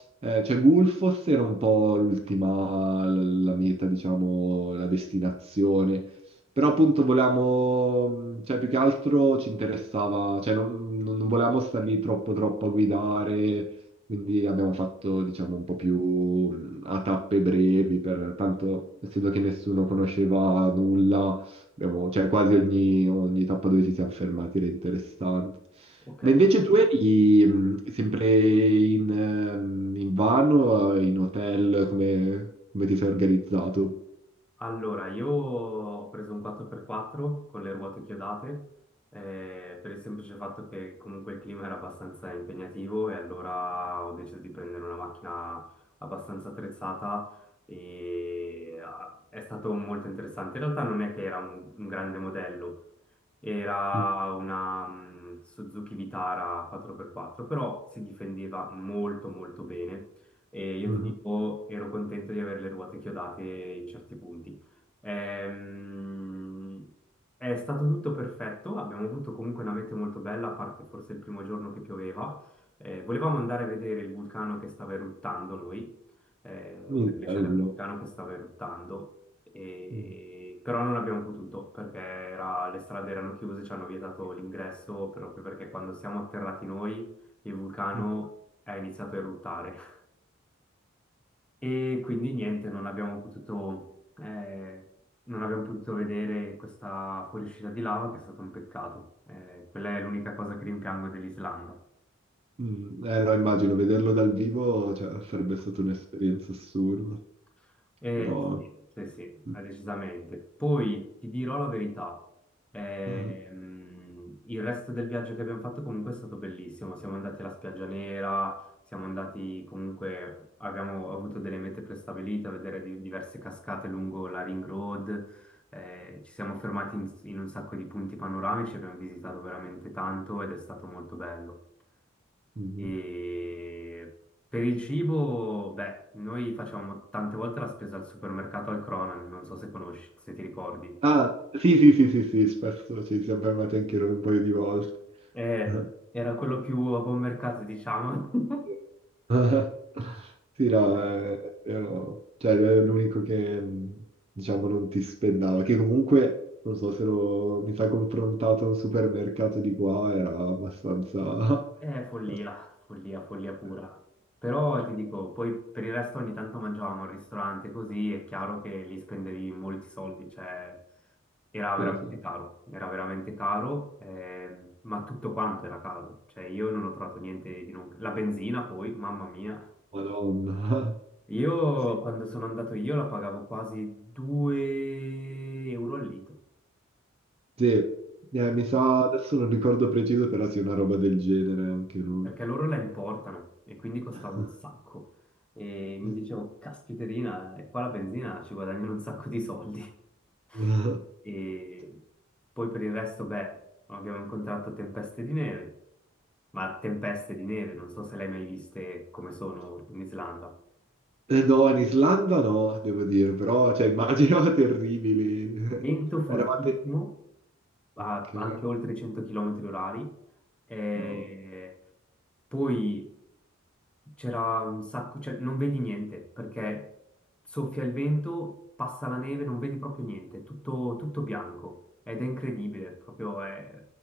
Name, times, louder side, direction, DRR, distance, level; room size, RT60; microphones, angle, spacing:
voice 1, 0.2-6.0 6.6-13.7 14.1-18.8 19.1-25.5 26.2-32.5 32.7-34.0 53.9-54.0 60.9-61.1 76.9-77.7 79.9-80.1 102.6-107.2 108.2-108.6 109.5-109.6 113.1-113.3 132.6-132.9 141.0-144.9 145.7-145.8 149.3-149.7 150.0-150.3 150.6-154.0 154.4-156.4 156.6-161.6 162.3-162.4 171.8-171.9 179.9-180.9 187.6-187.9 188.3-192.3 194.4-194.5 196.0-196.1 200.5-201.0 211.3-215.8 216.3-216.6 218.0-218.1 218.3-218.6 221.0-221.2, right 2 dB, 30° right, 5 dB, 0.4 m, -24 dB
voice 2, 26.1-26.4 34.6-38.7 39.1-45.7 46.0-52.8 53.4-60.1 60.5-64.6 65.0-66.9 67.4-72.5 72.8-75.9 76.4-79.1 79.5-87.1 87.4-88.3 88.7-90.0 91.6-93.9 94.2-94.8 95.3-101.8 108.0-112.2 112.7-131.6 132.8-134.1 134.5-141.0 145.3-145.8 146.1-148.7 150.9-151.0 161.8-164.0 164.4-170.8 171.5-179.7 181.3-186.4 188.4-188.6 192.2-195.1 195.6-199.9 200.5-200.7 201.2-202.0 202.6-203.6 203.9-205.7 206.5-210.5 215.7-217.1 218.0-220.1 220.7-221.7 222.5-223.1 224.2-226.9 227.5-231.8 232.1-233.8, left 1 dB, 5° left, 3 dB, 0.8 m, -34 dB
9.4 x 4.8 x 3.0 m, 0.79 s
head